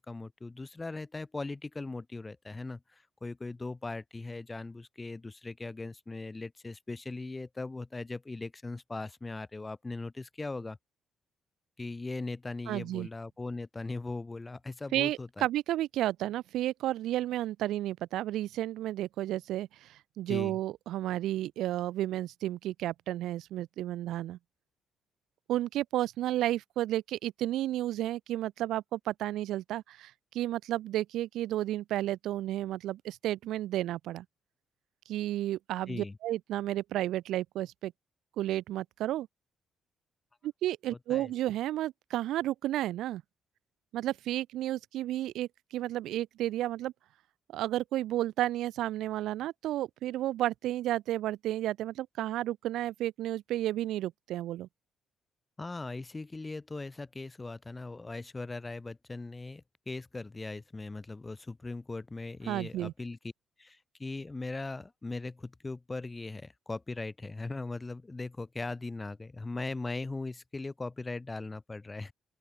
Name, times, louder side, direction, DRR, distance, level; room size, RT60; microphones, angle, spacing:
voice 1, 0.0-10.8 11.8-15.5 20.3-20.6 35.9-36.2 41.1-41.3 55.6-63.2 63.6-72.1, left 3 dB, 20° left, 0.5 m, -39 dB
voice 2, 12.7-13.1 14.9-24.4 25.5-34.2 35.1-37.9 38.4-39.3 40.4-43.2 43.9-46.9 47.5-54.7 62.5-62.9, right 14 dB, 85° right, 0.5 m, -32 dB
open air
cardioid pair, 90°, 0 cm